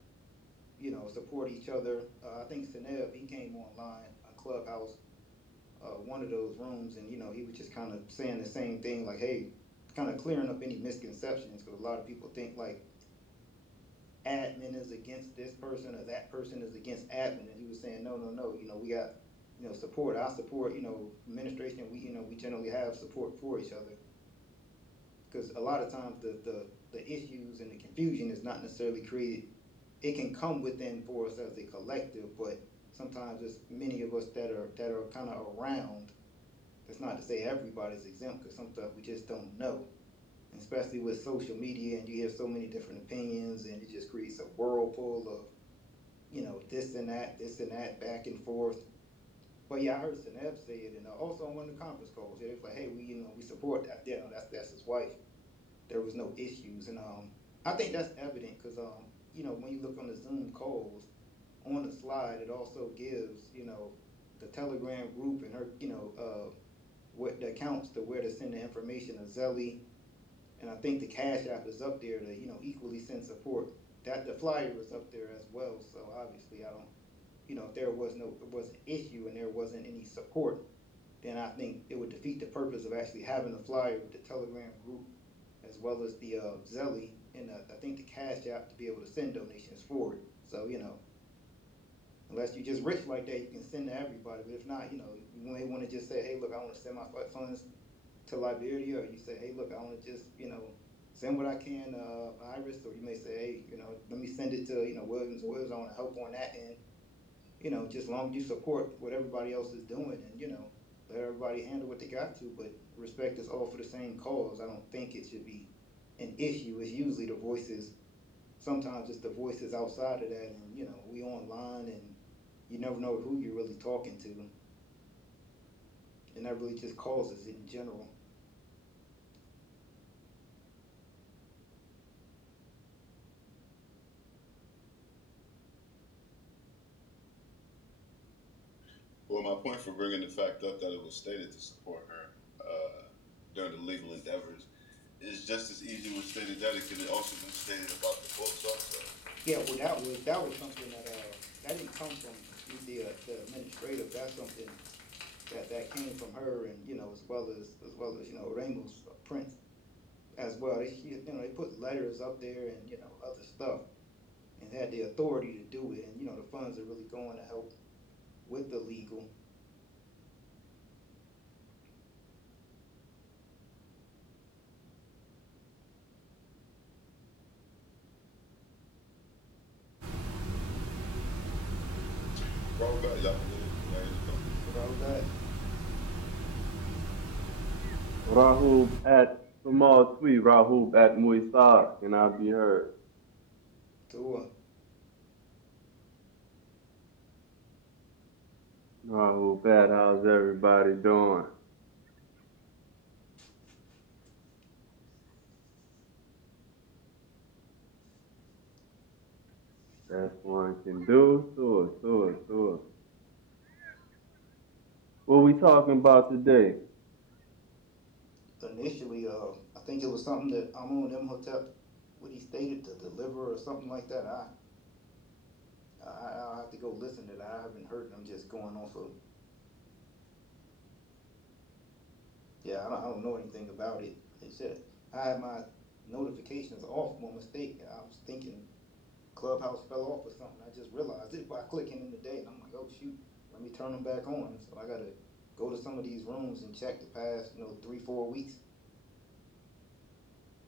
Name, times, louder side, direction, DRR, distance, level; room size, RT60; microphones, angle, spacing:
voice 1, 0.8-4.9 5.8-9.5 9.9-12.7 14.2-19.1 19.6-23.9 25.3-26.6 26.9-29.4 30.0-32.6 32.9-36.1 36.9-39.8 40.5-45.5 46.3-48.7 49.7-55.1 55.9-57.3 57.6-59.0 59.3-61.0 61.6-63.9 64.4-66.5 67.1-69.7 70.6-73.6 74.0-76.8 77.5-80.5 81.2-85.0 85.6-90.1 90.5-91.0 92.3-97.6 98.3-100.7 101.1-106.7 107.6-110.7 111.1-112.7 113.0-115.6 116.2-117.9 118.6-122.1 122.7-124.5 126.4-128.1 149.4-151.4 151.6-154.7 155.5-159.4 160.4-163.8 164.6-167.6 168.5-169.3 184.7-185.2 194.1-194.5 203.4-203.5 218.6-221.6 222.2-224.5 226.0-229.1 232.6-234.1 234.4-234.7 235.1-235.6 236.0-238.6 239.4-243.1 243.5-245.1 245.6-248.6, left 1 dB, 5° left, 0 dB, 1.0 m, -40 dB
voice 2, 139.3-142.3 142.6-143.1 143.5-149.1 182.4-184.4, left 3 dB, 30° left, 8 dB, 0.6 m, -39 dB
sound 1, 145.6-156.3, left 5 dB, 70° left, 1.7 m, -46 dB
sound 2, 180.0-189.0, right 1 dB, 85° right, 1.0 m, -35 dB
voice 3, 188.3-189.3 189.6-192.9 199.0-201.5 210.1-212.8 213.8-213.9 215.3-216.8, right 5 dB, 50° right, 12 dB, 0.4 m, -22 dB
9.9 x 4.0 x 2.4 m, 0.44 s
head